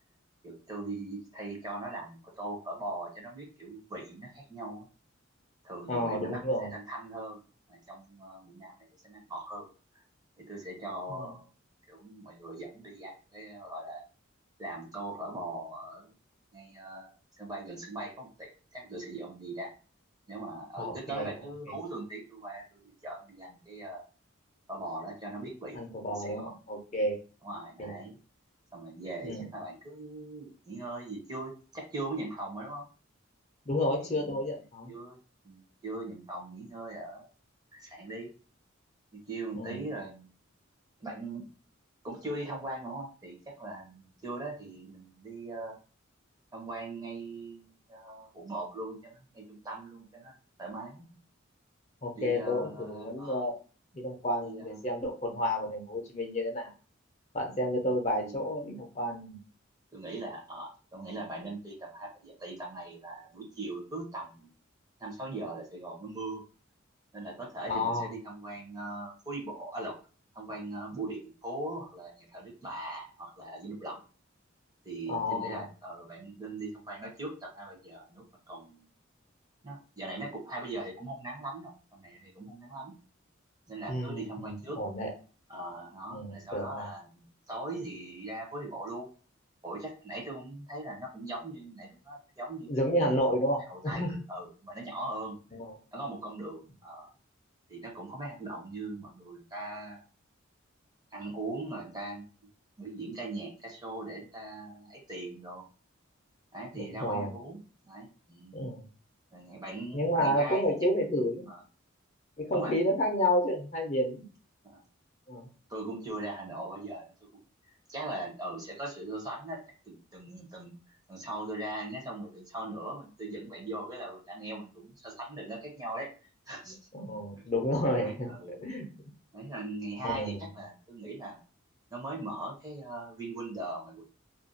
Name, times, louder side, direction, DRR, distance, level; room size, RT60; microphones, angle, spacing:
voice 1, 0.4-4.8 5.6-7.4 7.7-8.7 9.0-9.7 9.9-10.0 10.4-11.5 11.9-14.0 14.6-16.1 16.5-19.7 20.3-24.0 24.7-26.5 27.4-28.2 28.7-32.8 34.0-34.4 34.9-35.2 35.4-37.3 37.7-38.3 39.1-40.3 41.0-41.5 42.0-45.8 46.5-50.3 50.6-51.1 52.1-53.5 54.4-54.8 58.2-58.4 59.9-64.5 65.0-66.4 67.1-70.0 70.3-74.0 74.8-78.9 79.6-82.9 83.7-84.8 85.5-89.1 89.6-93.0 93.3-95.4 95.9-97.1 97.7-100.0 101.1-102.2 102.8-105.6 106.5-108.6 109.3-110.9 111.5-111.6 112.5-112.7 114.6-114.8 115.7-117.4 117.7-119.6 119.9-126.1 126.5-126.8 127.4-127.5 128.0-128.7 129.3-131.4 131.9-134.0, right 2 dB, 20° right, 0 dB, 0.7 m, -40 dB
voice 2, 5.9-6.7 20.8-21.3 25.8-27.2 27.8-27.9 29.2-29.5 33.7-34.9 39.6-39.8 52.0-53.6 53.9-56.7 57.3-59.4 67.7-68.1 75.1-75.6 83.9-85.1 86.1-86.9 92.7-94.1 95.6-95.7 106.7-107.3 108.5-108.8 109.9-111.5 112.4-114.2 115.3-115.5 126.9-128.3 128.6-128.9 130.0-130.4, left 1 dB, 35° left, 1 dB, 0.5 m, -30 dB
2.4 x 2.2 x 2.5 m, 0.37 s
head